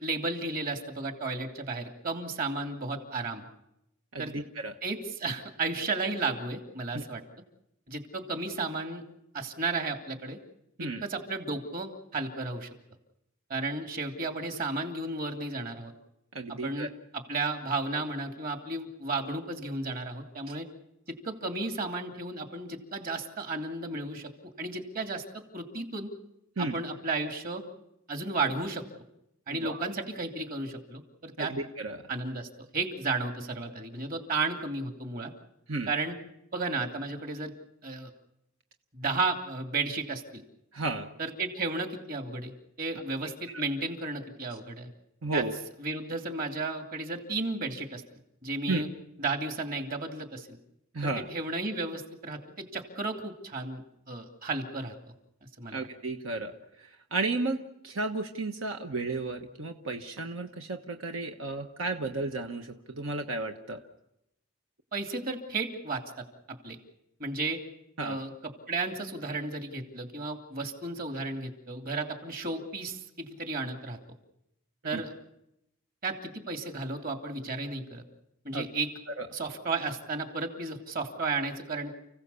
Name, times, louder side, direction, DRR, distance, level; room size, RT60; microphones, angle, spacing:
voice 1, 0.0-3.4 4.2-4.3 4.8-7.2 7.9-9.0 9.3-10.4 10.8-12.7 13.5-15.9 16.5-20.7 21.1-24.3 24.6-26.1 26.6-27.6 28.1-28.8 29.5-31.5 32.1-35.3 35.9-36.2 36.5-37.5 37.8-38.1 38.9-40.4 41.2-44.9 45.3-45.4 45.8-48.0 48.4-48.9 49.2-50.6 51.0-53.8 54.1-54.9 55.6-55.9 64.9-66.8 67.2-67.6 68.0-74.0 74.8-75.1 76.0-78.0 78.4-78.9 79.3-81.9, right 3 dB, 45° right, 4 dB, 2.6 m, -33 dB
voice 2, 4.1-4.7 6.9-7.0 10.8-11.0 16.3-16.9 26.6-26.8 29.5-29.9 31.4-32.0 35.7-35.9 40.7-41.1 45.2-45.6 48.7-48.8 50.9-51.3 55.7-56.5 56.8-63.8 68.0-68.2 74.9-75.0 78.5-78.7 79.2-79.3, right 3 dB, 80° right, 4 dB, 1.2 m, -33 dB
30.0 x 16.5 x 7.0 m, 0.86 s
head